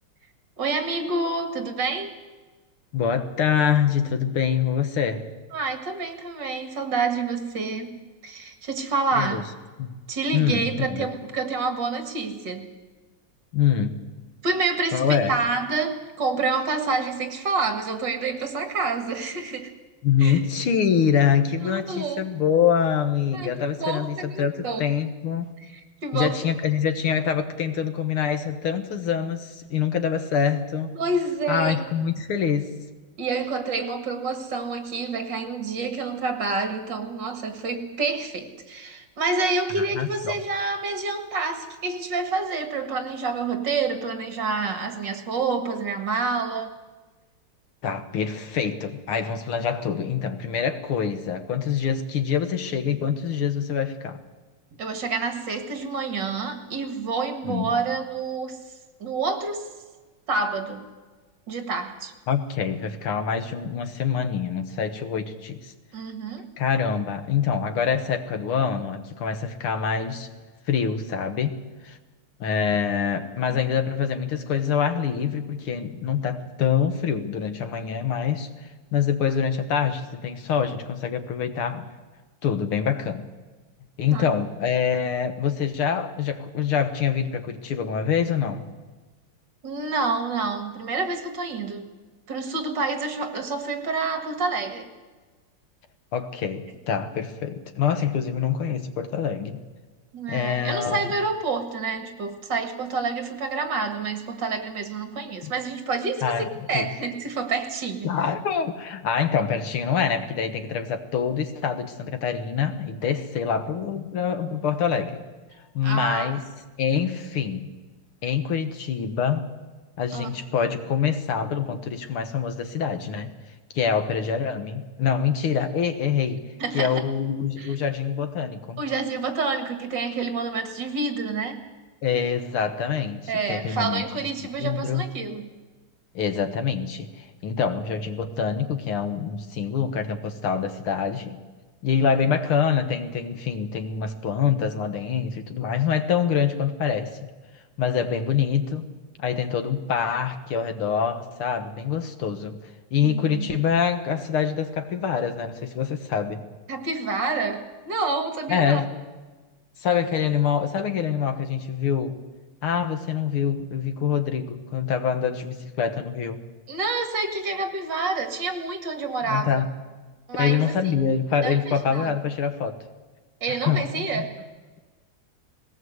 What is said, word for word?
Oi, amigo, tudo bem? Boa tarde, tudo bem com você? Ai, tô bem também, saudade de você. Deixa eu te Meu Deus. falar. Te Hum, liguei para ter, diga. porque eu tenho uma boa notícia. Hum, Fui meio qual é? precipitada, comprei uma passagem sem te falar, mas eu tô indo aí pra sua casa. Mentira! Que notícia Uhum. boa, amiga. Ai, Eu que tava bom esperando que isso você há tanto gostou. tempo. Que Já bom tinha, que... a gente já tinha, tava tentando combinar isso há tantos anos e nunca dava certo. Pois Ai, é. fico muito feliz. E eu encontrei uma promoção aqui, vai cair no dia que eu não trabalho, então, nossa, foi perfeito. Mas aí eu queria que você Arrasou. já me adiantasse o que que a gente vai fazer para planejar meu roteiro, planejar as minhas roupas, minha mala. Tá, perfeito. Aí vamos planejar tudo. Então, primeira coisa, quantos dias, que dia você chega e quantos dias você vai ficar? Eu vou chegar na sexta de manhã e vou Hum. embora no, no outro sábado de tarde. Ok, vai ficar mais de uma semaninha, uns sete ou oito dias. Uhum. Caramba, então, agora essa época do ano aqui começa a ficar mais frio, sabe? É, mas ainda dá pra fazer muitas coisas ao ar livre, porque não tá tão frio durante a manhã, é mais, mas depois durante a tarde, se tem sol, a gente consegue aproveitar tudo, bem bacana. Tá. Então, é, você já, já, já tinha vindo para Curitiba alguma vez ou não? Não, não. Primeira vez que eu tô indo. Pro sul do país eu só eu só fui pra Porto Alegre. Ok, tá, perfeito. Nossa, inclusive eu não conheço Porto Alegre. É, eu não saí do É, aeroporto, né? Tipo, eu saí de Porto Alegre e fui pra Gramado, mas Porto Alegre mesmo eu não conheço. Mas a gente pode ir se você ai, quiser, se for pertinho. claro! Ah, então, pertinho não é, né? Porque daí tem que atravessar todo o estado de Santa Catarina e descer lá pro, pra- pro Porto Alegre. Ah, Mas, enfim, em Curitiba, a gente ah. pode começar pelo ponto turístico mais famoso da cidade, né? Que é a Ópera de Arame. Não, mentira, e- errei. Que é o, o Jardim Botânico. O Jardim Botânico, que tem aquele monumento de vidro, né? Exatamente, tem É, aquele falou em monumento de Curitiba, eu já passo vidro. naquilo. Exatamente. Então, o Jardim Botânico, que é um um símbolo, um cartão postal da cidade. E aí lá é bem bacana, tem, tem, enfim, tem umas plantas lá dentro e tudo mais. Não é tão grande quanto parece, mas é bem bonito. Aí tem todo um parque ao redor, sabe? Bem gostoso. E Curitiba é a cidade das capivaras, né? Não sei se você sabe. Capivara? Não, não sabia não. É, sabe aquele animal, sabe aquele animal que a gente viu? Ah, você não viu? Eu vi com o Rodrigo quando tava andando de bicicleta no Rio. Não, eu sei o que que é capivara. Tinha muito onde eu Ah, morava. tá. Ele Mas não sabia, assim, ele, pa- não ele ficou apavorado imaginava. para tirar foto. Ele não conhecia?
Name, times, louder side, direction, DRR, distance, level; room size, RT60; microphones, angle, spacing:
voice 1, 0.6-2.1 5.5-9.5 10.1-12.7 14.4-19.7 20.2-20.4 21.6-22.3 23.3-23.5 23.8-24.9 25.6-26.4 30.9-31.8 33.2-46.7 54.8-58.6 59.0-59.7 60.3-60.8 61.5-62.1 65.9-66.5 73.5-73.6 84.1-84.2 89.6-91.9 92.3-94.9 100.1-108.1 115.8-116.3 120.1-120.4 126.6-126.9 127.6-127.7 128.8-131.6 133.3-135.5 153.0-153.5 156.7-158.8 166.7-169.6 170.3-170.9 171.4-172.2 173.4-174.3, right 4 dB, 60° right, 8 dB, 2.4 m, -28 dB
voice 2, 2.9-5.3 9.2-9.4 9.8-10.0 10.3-11.1 13.5-14.0 14.9-15.3 20.0-25.5 26.1-30.9 31.5-32.7 39.8-40.3 47.8-54.2 57.5-57.7 62.3-65.7 66.6-70.3 70.7-71.6 71.8-72.0 72.4-81.9 82.4-83.3 84.0-88.6 96.1-99.6 100.3-101.1 105.4-105.5 106.2-106.9 108.0-115.2 115.8-116.4 116.8-117.7 118.2-119.5 120.0-123.3 123.7-126.4 126.7-128.8 132.0-134.0 134.4-135.0 136.1-141.4 141.8-147.2 147.8-148.9 149.2-156.4 158.5-158.9 159.8-162.2 162.6-166.4 169.3-169.7 170.4-172.8 173.5-174.3, left 7 dB, 90° left, 10 dB, 2.2 m, -25 dB
20.0 x 17.5 x 8.0 m, 1.3 s
omnidirectional pair, 2.3 m